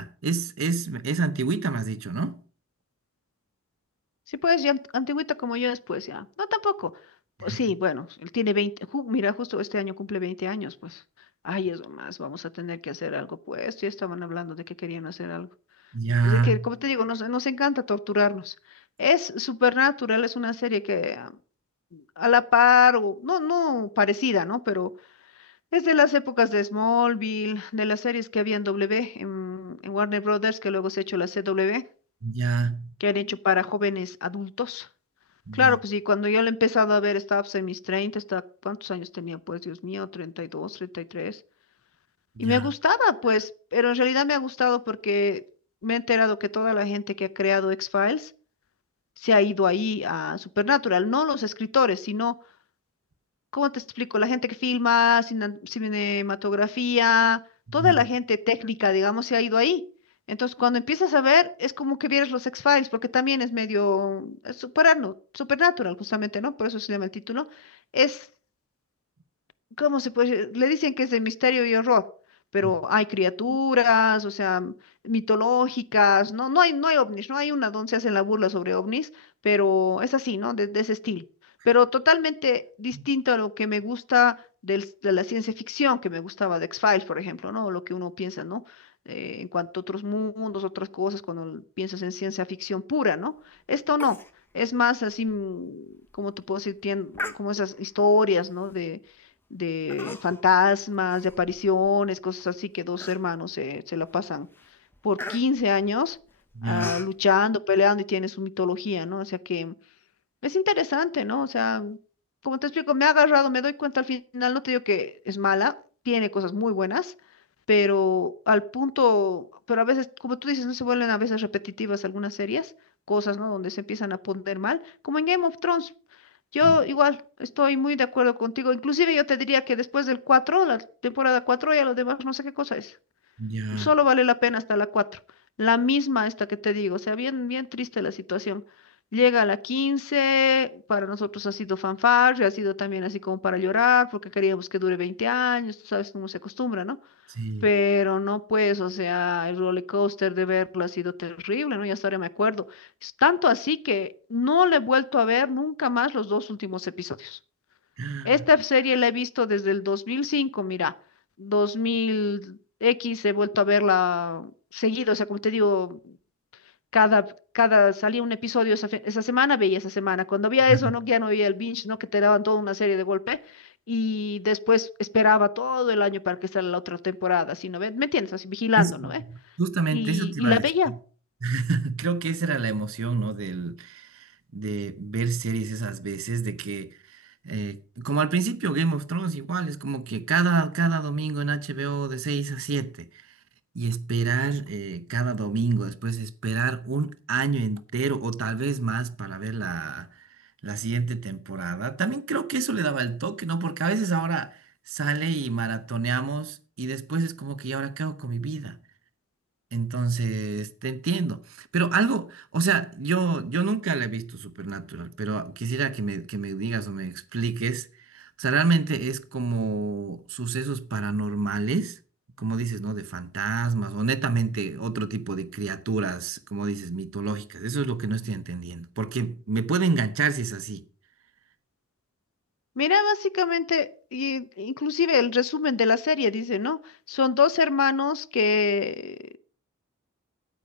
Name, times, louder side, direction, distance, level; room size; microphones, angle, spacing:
voice 1, 0.0-2.4 7.4-7.6 15.9-16.7 32.2-32.9 35.5-35.8 42.4-42.7 57.7-57.9 72.6-72.7 82.9-83.0 106.6-106.9 126.6-126.7 133.4-133.9 147.3-147.6 158.0-158.3 170.7-170.9 178.8-179.0 179.6-180.6 181.4-193.1 193.7-200.1 200.6-204.6 204.9-208.8 209.7-217.9 218.1-221.9 222.4-230.8, right 4 dB, 75° right, 0.7 m, -27 dB
voice 2, 4.4-6.9 7.4-11.0 11.4-15.5 16.2-18.5 19.0-21.3 21.9-24.9 25.7-31.8 33.0-34.9 35.5-41.4 42.4-45.4 45.8-48.3 49.2-52.3 53.5-57.4 57.7-59.8 60.3-62.9 63.1-67.5 67.9-68.2 69.8-72.0 72.5-74.7 75.0-79.1 79.4-81.2 81.7-84.3 84.6-88.6 89.1-93.3 93.7-94.2 94.5-95.9 96.2-99.0 99.5-104.5 105.0-106.2 106.6-109.7 110.4-112.0 112.4-115.7 116.1-117.1 117.7-122.7 123.1-124.8 125.0-125.9 126.5-132.9 133.7-135.0 135.6-138.6 139.1-144.1 144.4-147.0 147.6-157.4 158.2-160.9 161.4-166.1 166.9-167.2 167.5-173.4 173.9-179.2 179.9-180.9 232.8-236.8 237.1-239.4, left 5 dB, 80° left, 0.6 m, -24 dB
Human voice, 94.0-94.3 94.6-94.7 95.3-95.4 95.9-96.2 97.1-97.9 98.6-98.9 99.9-100.5 100.9-101.9 102.4-102.5 103.0-103.5 104.0-104.3 104.5-107.1, left 2 dB, 10° left, 0.6 m, -38 dB
9.0 x 8.6 x 5.1 m
head